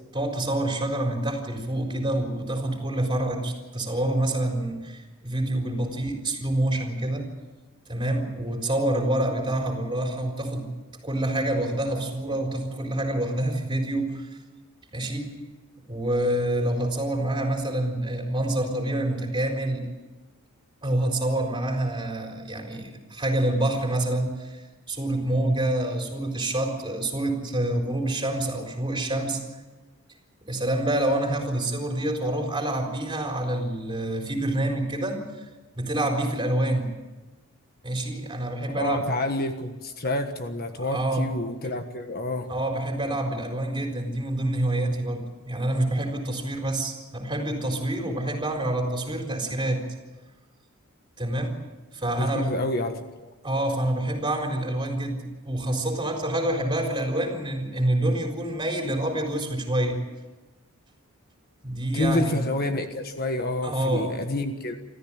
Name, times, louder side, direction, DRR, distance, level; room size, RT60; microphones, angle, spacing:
voice 1, 0.1-7.3 7.9-10.7 11.0-14.4 14.9-15.3 15.9-19.8 20.8-29.4 30.4-35.2 35.7-36.9 37.8-39.0 40.8-41.3 42.5-49.8 51.2-51.6 51.9-52.5 53.4-60.0 61.6-62.4 63.6-64.1, right 1 dB, 20° right, 3 dB, 4.2 m, -27 dB
voice 2, 38.7-42.5 52.2-53.3 61.9-64.8, left 2 dB, 45° left, 7 dB, 1.5 m, -28 dB
27.0 x 14.0 x 8.8 m, 1.2 s
head